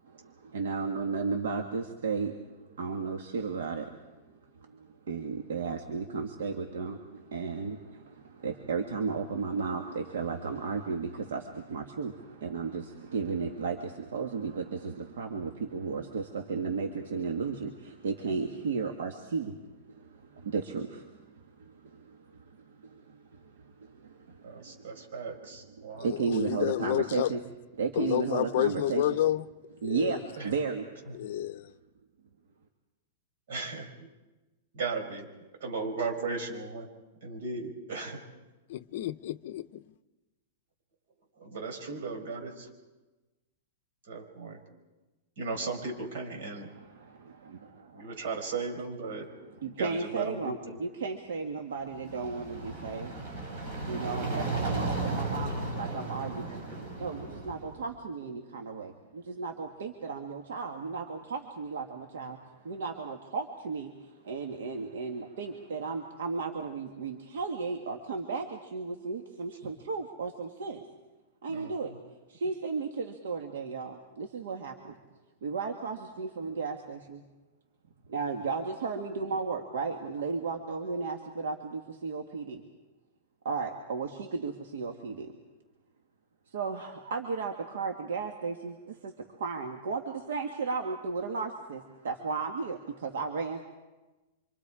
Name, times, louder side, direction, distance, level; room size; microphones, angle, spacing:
voice 1, 0.1-19.6 19.9-25.1 25.7-27.4 27.8-29.0 29.8-30.9 46.5-48.3 49.5-62.4 62.6-70.9 71.4-71.9 72.3-75.0 75.4-77.2 78.1-82.6 83.4-85.3 86.5-93.6, right 5 dB, 90° right, 1.9 m, -35 dB
voice 2, 24.4-26.1 30.4-30.5 33.5-34.1 34.7-35.3 35.6-36.9 37.2-38.2 41.4-42.7 44.1-44.6 45.4-46.7 47.9-49.3 49.7-50.6 69.6-69.7 71.5-71.7, right 4 dB, 60° right, 4.8 m, -36 dB
voice 3, 26.0-27.3 27.9-29.4 29.8-30.2 31.1-31.7 38.7-39.8, left 13 dB, 45° left, 0.6 m, -30 dB
sound 1, 51.8-57.8, right 2 dB, 35° right, 5.7 m, -35 dB
26.0 x 26.0 x 5.0 m
supercardioid pair, 170°, 0 cm